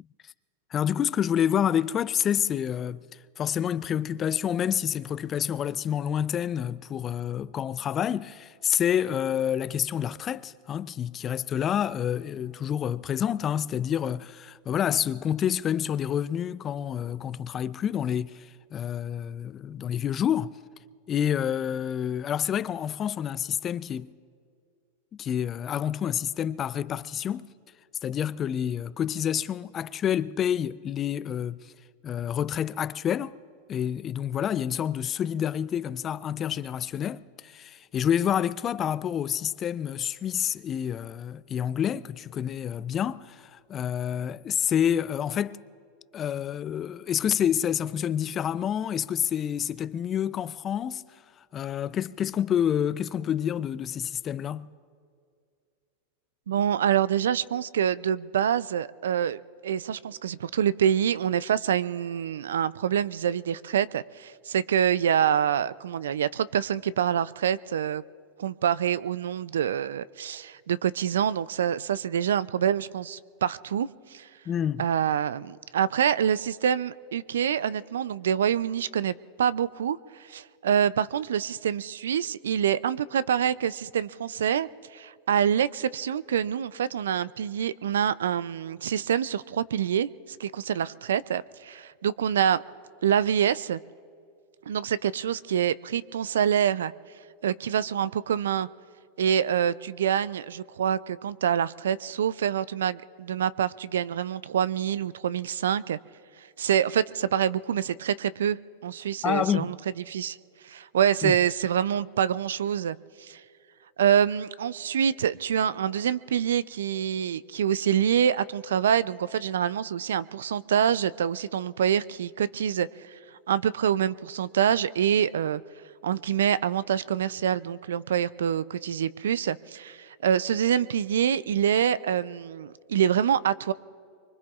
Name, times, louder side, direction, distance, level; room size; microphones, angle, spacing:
voice 1, 0.7-3.0 3.4-20.5 21.1-24.1 25.2-27.5 28.0-31.7 32.0-33.4 33.7-45.6 46.1-51.0 51.5-54.7 74.5-74.8 109.2-109.7 111.2-111.4, left 9 dB, 35° left, 0.4 m, -28 dB
voice 2, 56.5-68.0 68.4-74.3 74.8-92.6 93.0-93.8 94.7-96.9 97.4-98.7 99.2-106.0 106.4-108.6 108.8-110.4 110.6-113.4 114.0-123.1 123.5-125.6 126.0-133.7, right 9 dB, 85° right, 0.3 m, -26 dB
25.0 x 24.0 x 2.4 m
hypercardioid pair, 100°, 0 cm